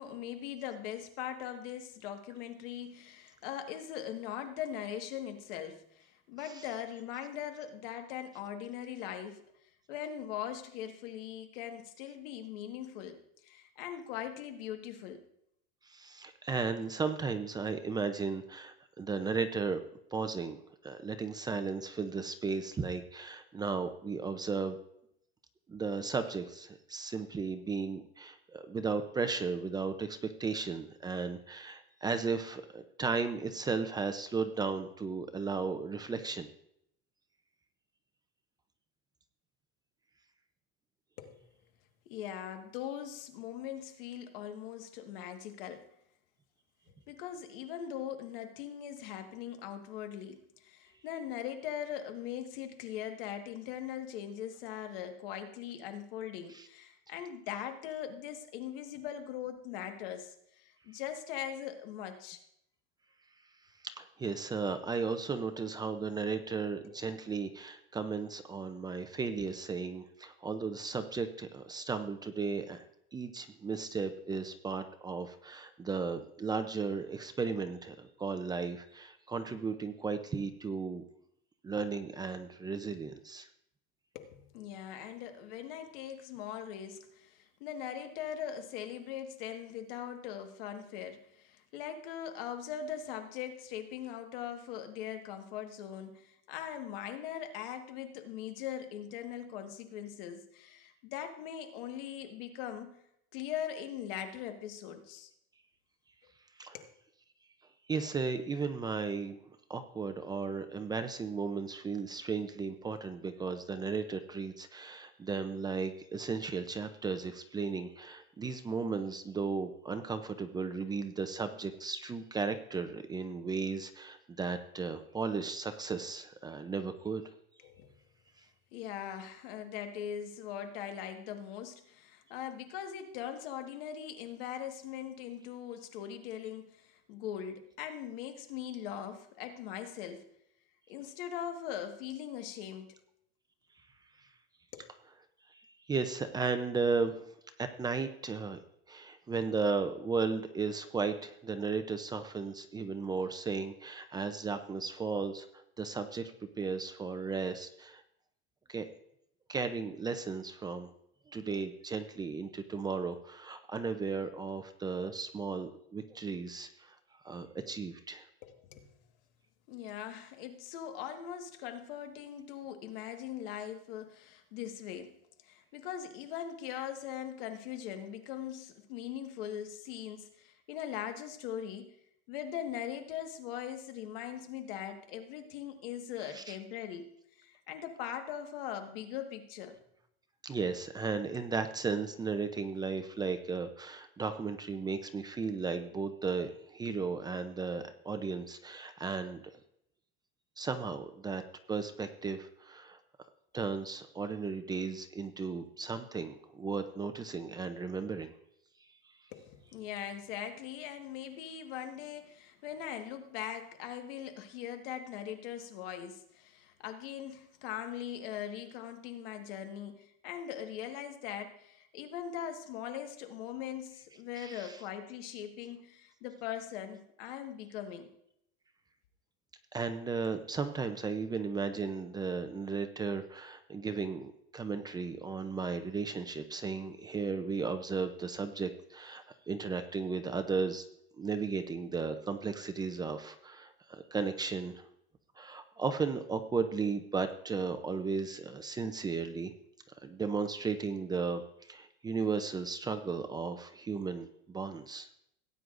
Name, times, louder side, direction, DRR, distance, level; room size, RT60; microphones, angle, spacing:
voice 1, 0.0-9.4 9.9-15.2 41.2-41.5 42.0-45.8 47.1-62.4 66.9-67.0 84.1-103.0 103.3-105.3 106.2-106.3 106.7-106.9 127.6-127.9 128.7-140.3 140.9-142.9 144.7-144.9 168.4-169.0 169.7-175.2 175.4-182.0 182.3-187.1 187.4-189.8 209.3-228.1, left 10 dB, 70° left, 6 dB, 1.6 m, -41 dB
voice 2, 15.8-19.8 20.1-24.8 25.7-36.5 56.5-56.7 63.8-72.8 73.1-81.0 81.6-83.5 106.6-106.8 107.9-109.4 109.7-127.3 145.5-147.3 147.6-148.6 148.9-158.0 158.7-158.8 159.5-160.9 161.3-167.0 167.2-168.3 186.3-186.6 190.4-199.4 200.6-201.4 201.7-203.0 203.5-208.3 224.4-224.8 229.7-240.8 241.2-244.9 245.4-249.5 250.0-255.1, right 4 dB, 15° right, 9 dB, 0.5 m, -35 dB
17.5 x 9.3 x 2.5 m, 0.74 s
supercardioid pair, 145°, 29 cm